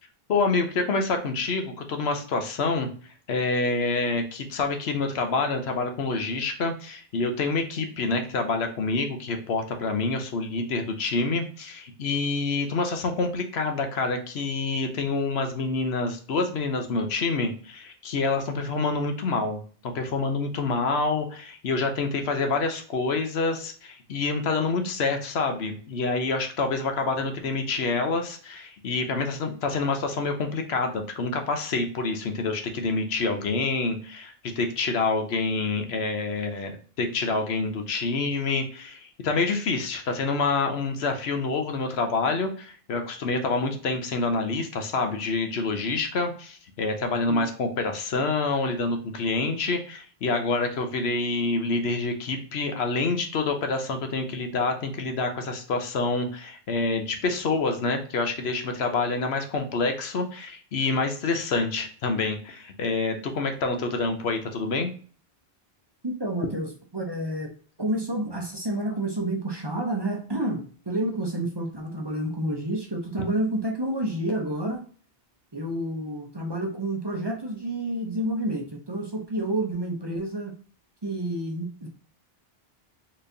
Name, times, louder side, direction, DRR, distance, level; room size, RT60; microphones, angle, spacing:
voice 1, 0.3-2.9 3.3-36.7 37.0-64.9, left 3 dB, 85° left, 5 dB, 1.0 m, -27 dB
voice 2, 66.0-67.5 67.8-74.8 75.5-80.5 81.0-81.9, right 1 dB, 30° right, 0 dB, 0.7 m, -29 dB
4.3 x 3.2 x 2.6 m, 0.43 s
omnidirectional pair, 1.0 m